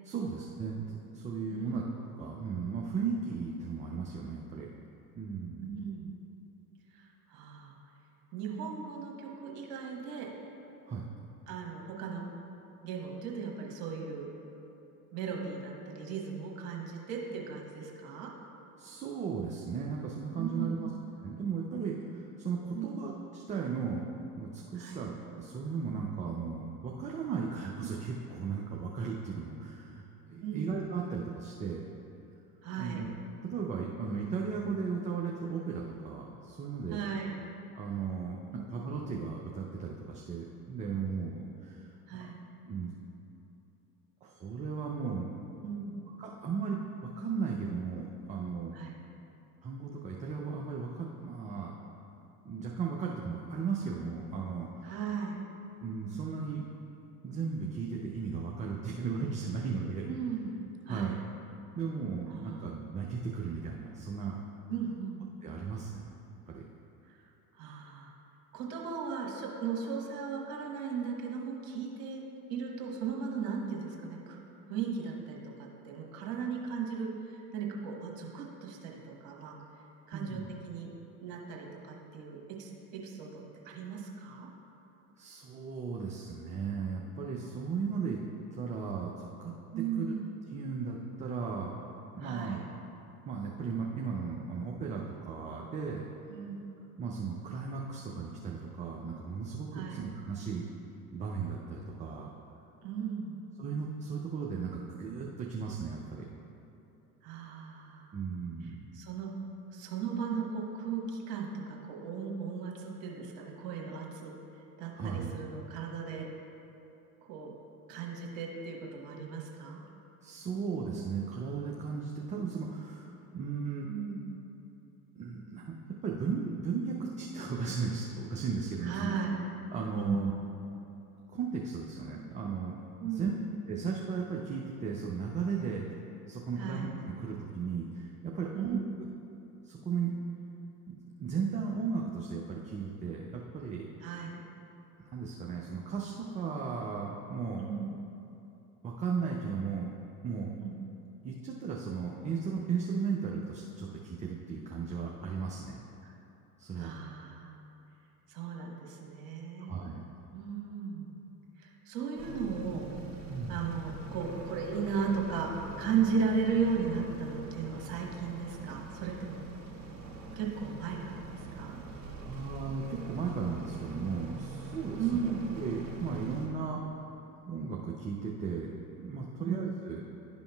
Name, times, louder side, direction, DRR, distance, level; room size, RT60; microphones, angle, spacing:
voice 1, 0.0-0.9 1.1-1.8 2.2-4.7 5.2-5.6 10.9-11.0 18.8-20.9 21.2-24.0 24.4-30.0 30.3-31.8 32.8-33.1 33.4-37.1 37.7-42.3 42.7-42.9 44.2-45.4 46.2-48.8 49.6-51.7 52.4-54.9 55.8-56.6 57.2-60.1 60.9-61.2 61.7-64.4 65.4-66.1 66.5-66.6 80.1-80.5 85.2-88.2 88.5-90.1 90.5-91.8 92.1-92.6 93.3-96.0 97.0-100.6 101.1-102.3 103.6-106.3 108.1-108.9 114.9-115.4 120.2-123.9 125.2-125.7 126.0-129.2 129.7-130.3 131.3-132.8 133.0-133.3 133.7-135.9 136.3-138.9 139.6-140.1 140.9-143.8 145.1-147.6 148.8-149.9 150.2-150.5 151.2-155.8 156.6-156.9 159.7-160.1 163.3-163.6 172.3-176.8 177.5-178.7 179.0-180.0, right 5 dB, 20° right, -1 dB, 0.4 m, -36 dB
voice 2, 5.6-6.1 6.9-7.8 8.3-10.3 11.5-12.3 12.8-14.3 15.1-18.3 20.4-20.9 22.7-23.0 24.7-25.0 30.4-30.6 32.6-33.0 36.9-37.4 38.5-38.7 42.1-42.4 45.6-46.1 48.7-49.0 54.8-55.4 57.7-57.8 60.1-60.6 60.9-61.2 62.3-62.8 64.7-65.2 67.6-68.1 68.5-72.2 72.5-74.4 74.7-79.6 80.1-80.9 81.2-84.5 89.7-90.2 92.2-92.7 96.3-96.6 99.7-100.1 102.8-103.5 107.2-108.1 108.6-109.3 109.7-114.3 114.8-116.3 117.3-117.5 117.9-119.8 123.9-124.4 128.8-129.4 130.0-130.2 133.0-133.4 136.6-136.9 138.5-138.8 144.0-144.4 147.6-148.0 150.6-150.8 156.0-156.1 156.8-157.5 158.3-159.7 160.3-161.1 161.6-162.9 163.5-169.5 170.3-171.8 175.0-175.5 179.4-179.7, right 6 dB, 50° right, 0 dB, 1.2 m, -36 dB
sound 1, 162.2-176.5, right 3 dB, 35° right, 1.4 m, -44 dB
11.0 x 5.3 x 2.3 m, 3.0 s
figure-of-eight pair, 70°, 45 cm